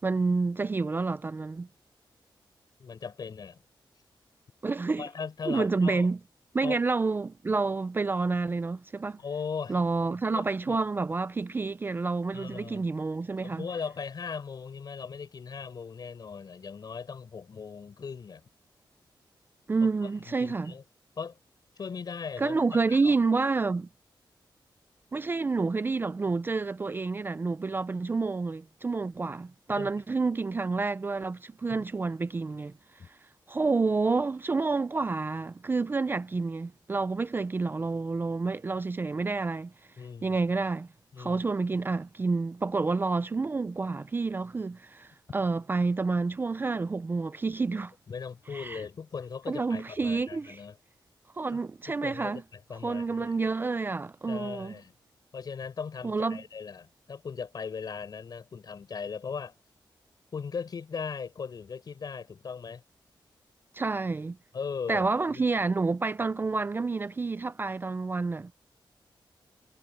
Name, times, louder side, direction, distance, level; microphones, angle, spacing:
voice 1, 0.0-1.7 4.6-5.1 5.5-6.2 6.5-9.2 9.7-13.7 19.7-20.7 22.4-23.9 25.1-33.2 33.5-39.7 40.2-40.9 41.2-47.9 48.5-48.8 49.5-50.6 51.3-52.4 52.8-54.7 56.0-56.4 63.7-64.4 64.9-68.5, right 3 dB, 25° right, 0.4 m, -29 dB
voice 2, 2.8-3.6 5.0-6.1 6.6-6.8 9.2-9.8 10.3-10.8 12.3-12.8 13.4-18.4 19.8-20.1 20.4-20.8 21.2-21.4 21.8-23.2 29.7-29.9 31.7-31.8 33.0-33.1 40.0-40.4 41.1-41.4 48.1-50.7 51.5-51.6 52.0-53.3 54.3-54.9 55.3-59.5 60.3-62.8 64.5-65.4, left 5 dB, 50° left, 6.8 m, -38 dB
wide cardioid pair, 165°, 8 cm